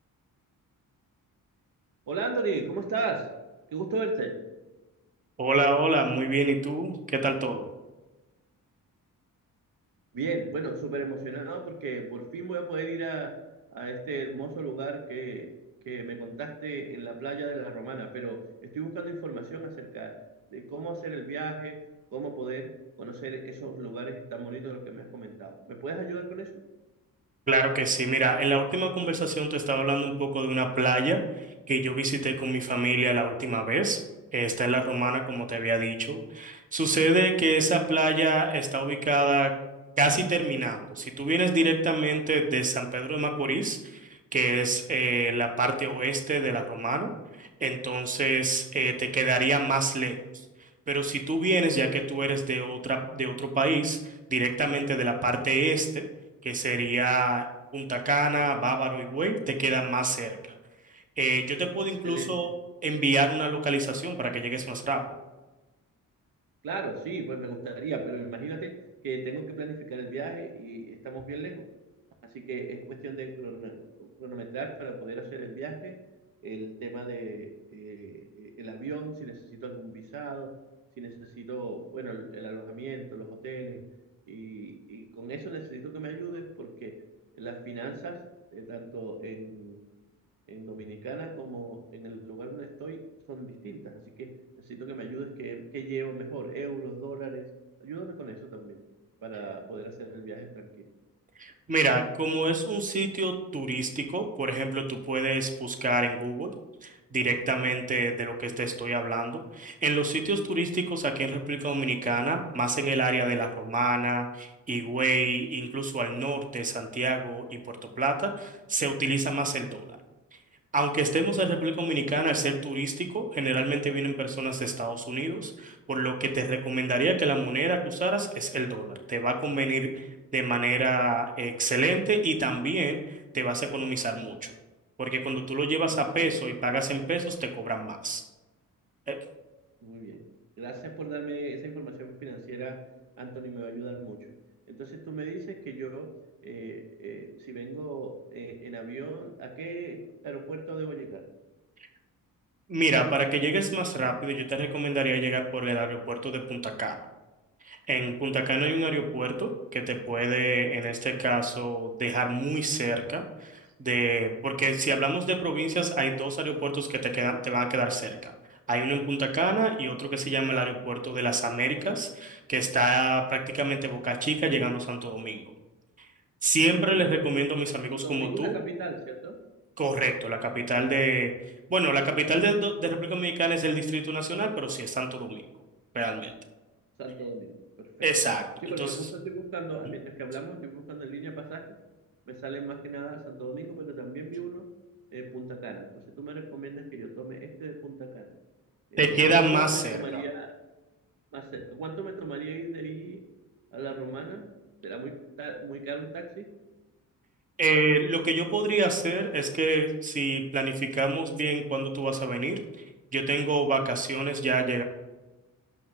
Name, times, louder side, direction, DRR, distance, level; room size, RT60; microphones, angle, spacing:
voice 1, 2.1-3.3 3.7-4.3 10.1-13.3 13.7-15.5 15.8-20.1 20.5-21.8 22.1-22.7 23.0-26.5 62.0-62.3 66.6-68.7 69.0-71.7 72.2-76.0 76.4-80.5 81.0-83.8 84.3-86.9 87.3-88.2 88.5-89.8 90.5-93.0 93.3-94.3 94.6-97.5 97.8-98.8 99.2-100.8 135.9-136.4 139.8-140.2 140.6-142.8 143.2-144.3 144.7-146.1 146.4-151.2 176.9-177.2 177.9-179.3 182.3-182.4 187.0-187.9 188.6-191.8 192.3-194.6 195.1-195.9 196.2-198.3 198.9-200.5 201.3-203.2 203.7-204.5 204.8-206.5, right 4 dB, 75° right, 5 dB, 1.1 m, -36 dB
voice 2, 5.4-7.7 27.5-34.0 34.3-39.5 40.0-47.1 47.4-50.1 50.9-56.0 56.4-57.5 57.7-60.4 60.9-62.5 62.8-65.0 101.4-106.5 106.8-119.9 120.7-134.4 135.0-138.2 139.1-139.2 152.7-157.0 157.6-163.5 163.8-168.3 168.7-175.4 176.4-178.5 179.8-181.3 181.7-185.4 185.9-186.3 188.0-188.4 188.8-189.0 199.0-200.2 207.6-212.6 213.1-214.8, right 3 dB, 25° right, 6 dB, 0.9 m, -27 dB
6.4 x 5.6 x 5.6 m, 1.1 s
cardioid pair, 115°, 34 cm